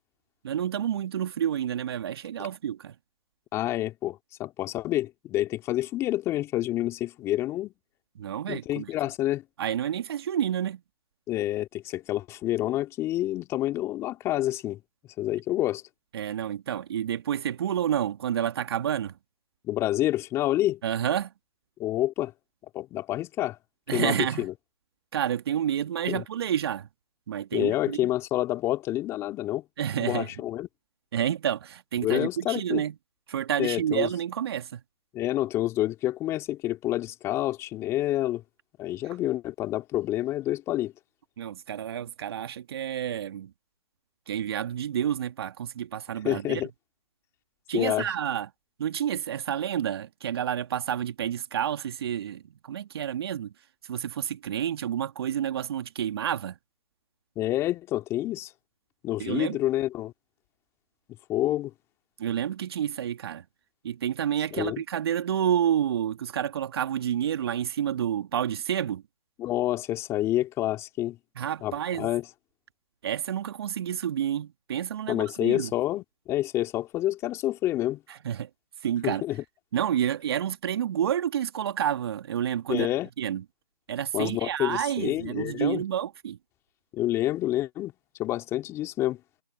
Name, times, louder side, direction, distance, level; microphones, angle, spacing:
voice 1, 0.4-3.0 8.2-8.9 9.6-10.8 16.1-19.1 20.8-21.3 23.9-24.5 25.1-26.9 27.3-28.1 29.8-30.3 31.1-33.0 33.3-34.8 41.4-43.5 44.3-46.6 47.7-48.5 48.8-53.5 53.8-56.6 59.2-59.6 62.2-63.4 63.8-69.0 71.4-72.1 73.0-75.7 78.1-78.5 78.8-79.2 79.7-83.4 83.9-86.4, right 9 dB, 35° right, 2.4 m, -29 dB
voice 2, 3.5-7.7 8.5-9.4 11.3-14.8 15.2-15.8 19.6-20.8 21.8-22.3 22.7-23.6 23.9-24.5 26.1-26.2 27.5-29.6 30.0-30.7 32.0-32.8 33.6-34.1 35.1-38.4 38.8-40.9 46.2-46.7 47.7-48.1 57.4-58.5 59.0-60.1 61.3-61.7 64.5-64.8 69.4-71.2 71.6-72.3 75.1-78.0 79.0-79.4 82.7-83.1 84.1-85.8 86.9-87.9 88.2-89.2, left 14 dB, 15° left, 2.6 m, -28 dB
figure-of-eight pair, 150°, 21 cm